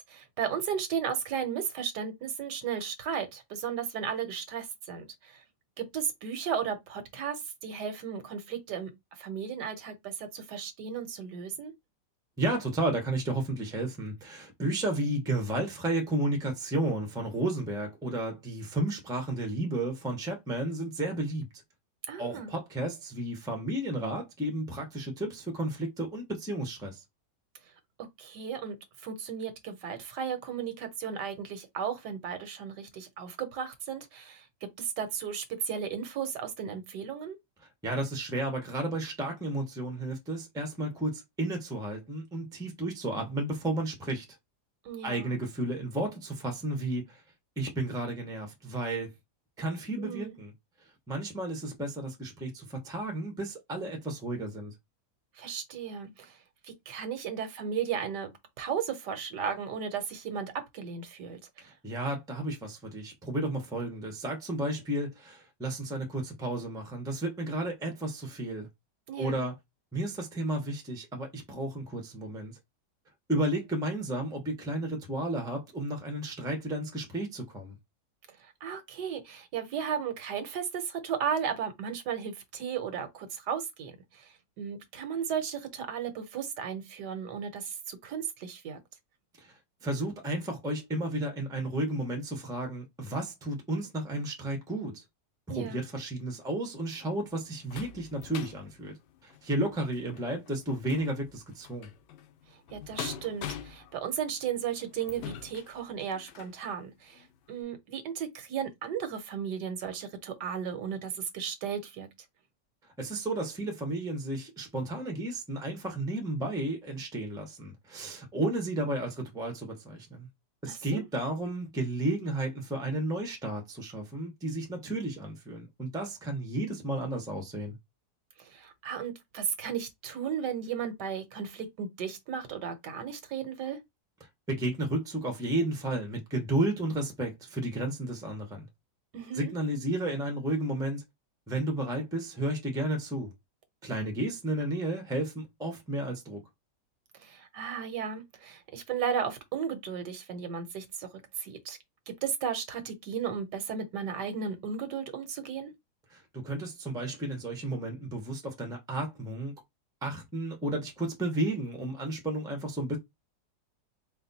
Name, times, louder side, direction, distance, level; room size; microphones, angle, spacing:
voice 1, 0.1-5.4 5.8-8.9 9.2-11.7 22.1-22.5 28.0-34.5 34.8-37.4 44.8-45.3 50.0-50.4 55.4-56.4 56.6-58.3 58.6-61.7 69.1-69.4 78.3-88.8 95.5-95.8 102.5-112.1 120.7-121.0 128.4-133.8 139.1-139.5 147.1-151.1 151.4-151.8 152.1-155.7, right 7 dB, 80° right, 1.5 m, -35 dB
voice 2, 12.4-21.5 22.2-27.0 37.8-44.2 45.0-47.2 47.6-49.1 49.6-50.5 51.1-54.7 61.6-68.7 69.2-69.5 69.9-72.6 73.3-77.8 89.4-89.5 89.8-95.0 95.5-98.9 99.2-101.9 113.0-120.3 120.6-127.8 134.5-138.7 139.3-141.0 141.5-143.3 143.8-146.4 156.1-159.5 160.0-163.0, right 1 dB, 5° right, 0.6 m, -32 dB
sound 1, 96.7-106.6 107.1-107.3 107.6-107.7, left 9 dB, 85° left, 1.3 m, -45 dB
4.1 x 2.2 x 4.0 m
omnidirectional pair, 1.8 m